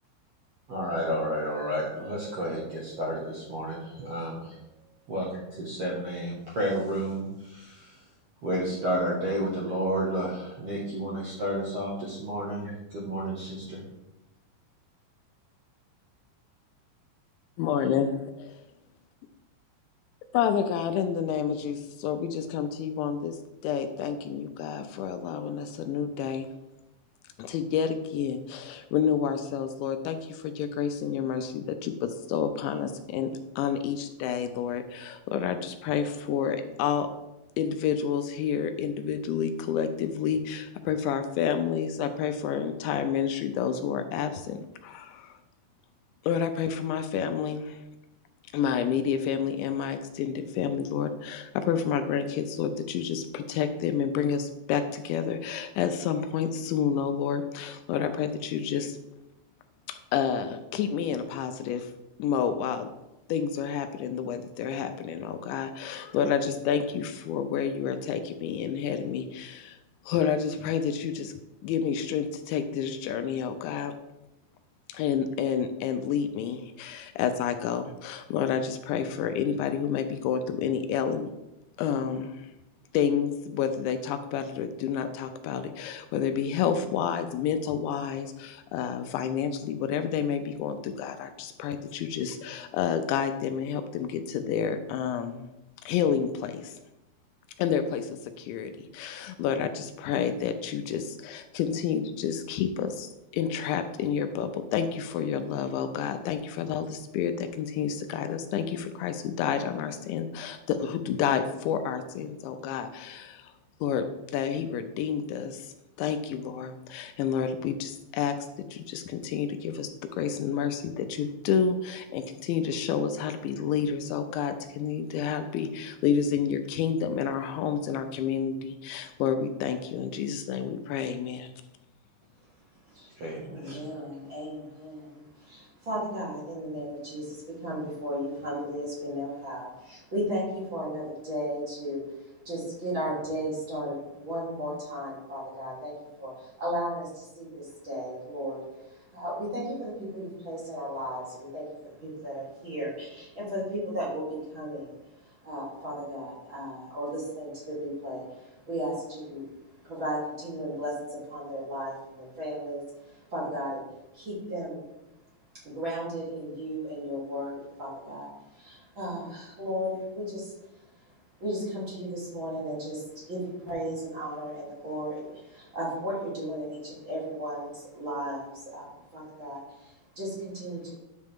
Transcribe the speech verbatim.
All right, all right, all right. Let's go ahead and get started this morning. Um, welcome to seven a.m. prayer room. Way to start our day with the Lord. Uh, Nick, you want to start us off this morning? Good morning, sister. Morning. Father God, in the name of Jesus, Lord, we just come to you on this day, thanking you, God, for allowing us a new day to yet again renew ourselves, Lord. Thank you for your grace and your mercy that you bestow upon us in on each day, Lord. Lord, I just pray for all individuals here, individually, collectively. I pray for our families. I pray for our entire ministry, those who are absent. Lord, I pray for my family, my immediate family, and my extended family, Lord. I pray for my grandkids, Lord, that you just protect them and bring us back together at some point soon, oh Lord. Lord, I pray that you just uh, keep me in a positive mode while things are happening the way that they're happening, oh God. Lord, I just thank you for where you are taking me and heading me. Lord, I just pray that you just give me strength to take this journey, oh God. And, and and lead me as I go. Lord, I just pray for anybody who may be going through any ailing um, things, whether they talk about it or do not talk about it, whether it be health-wise, mental-wise, uh, financially, whatever they may be going through, God, I just pray that you just uh, guide them and help them get to their um, healing place and their place of security. Lord, I just pray that you just continue to just keep us entrapped in your bubble. Thank you for your love, oh God. Thank you for the Holy Spirit that continues to guide us. Thank you for Christ who died on our sins, who died for our sins, oh God. Lord, that he redeemed us. Thank you, Lord. And Lord, we just ask that you just continue to give us the grace and mercy that you do and continue to show us how to be leaders, oh God, to continue to how to be leaders in your kingdom, in our homes, in our community. Lord, we thank you. In Jesus' name we pray, amen. Amen. Amen. Amen. Father God, in the name of Jesus, we come before you humbly as we know how. We thank you for another day to just get our day started one more time, Father God. Thank you for allowing us to see this day, Lord. Uh, we thank you for the people you've placed in our lives. We thank you for the people that are here and for the people that will be coming, uh, Father God, uh, or listening to the replay. We ask that you provide continuing blessings upon their life and their families. Father God, keep them grounded in you and your word, Father God. Uh, Lord, we just we just come to you this morning and just give you praise and honor and the glory uh, for what you're doing in each and everyone's lives, uh, Father God. Just continue to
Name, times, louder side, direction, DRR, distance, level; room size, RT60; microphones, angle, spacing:
voice 1, 0.7-4.6 5.1-8.0 8.4-13.8 133.2-133.9, right 1 dB, 90° right, -5 dB, 1.3 m, -31 dB
Glass, 1.4-5.5, right 6 dB, 60° left, 1.4 m, -50 dB
voice 2, 17.6-18.6 20.3-23.4 23.6-26.5 27.4-37.1 37.6-45.4 46.2-47.8 48.5-59.0 59.9-61.9 62.2-62.9 63.3-69.8 70.1-71.3 71.6-73.9 74.9-81.3 81.8-82.5 82.9-95.4 95.9-96.7 97.6-113.5 113.8-118.3 118.7-131.5, left 7 dB, 80° left, 8 dB, 2.8 m, -29 dB
voice 3, 133.4-142.0 142.4-151.6 152.0-154.9 155.4-159.4 159.8-163.8 164.1-164.8 165.6-170.5 171.4-178.5 178.7-181.0, equal, 30° right, -7 dB, 3.3 m, -35 dB
10.5 x 7.5 x 3.5 m, 0.95 s
omnidirectional pair, 5.4 m